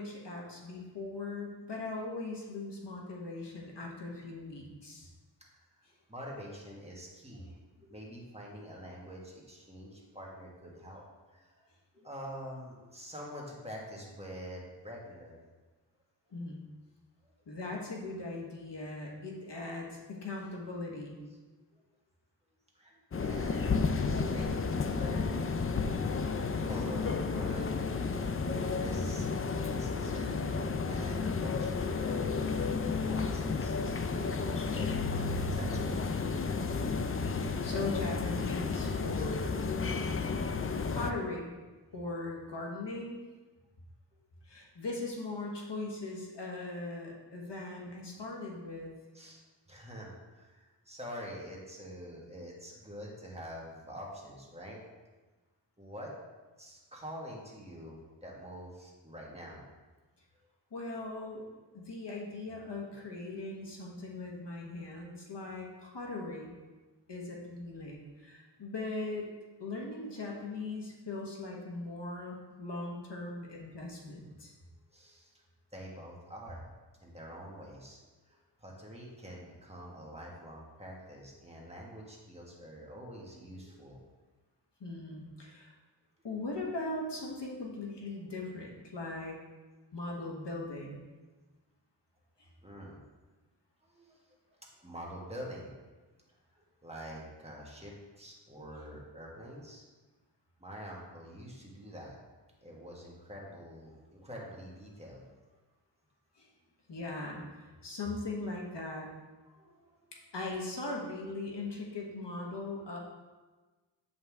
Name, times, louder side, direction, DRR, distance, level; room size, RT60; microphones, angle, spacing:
voice 1, 0.0-5.1 16.3-16.6 17.5-21.2 37.3-39.6 40.9-41.5 41.9-43.2 44.4-49.0 60.7-61.4 61.7-66.5 67.1-69.3 69.6-74.5 84.8-85.7 86.2-89.4 89.9-91.0 92.4-92.5 106.4-106.5 106.9-109.1 110.1-113.0, left 2 dB, 70° left, -1 dB, 1.3 m, -39 dB
voice 2, 6.1-7.5 7.8-11.6 11.9-15.4 17.2-17.3 21.7-21.8 22.7-25.5 26.6-28.0 28.4-30.5 30.8-32.7 33.0-36.2 49.1-49.4 49.7-54.8 55.8-56.1 56.6-59.6 74.2-74.3 74.9-75.3 75.7-76.6 77.0-78.0 78.3-84.0 92.6-93.0 93.8-94.2 94.8-95.7 96.5-99.9 100.6-102.2 102.6-105.3 109.5-109.9, equal, 15° right, -3 dB, 1.5 m, -46 dB
sound 1, 23.1-41.1, left 4 dB, 30° left, 0.4 m, -32 dB
7.9 x 5.5 x 3.5 m, 1.3 s
wide cardioid pair, 110°, 44 cm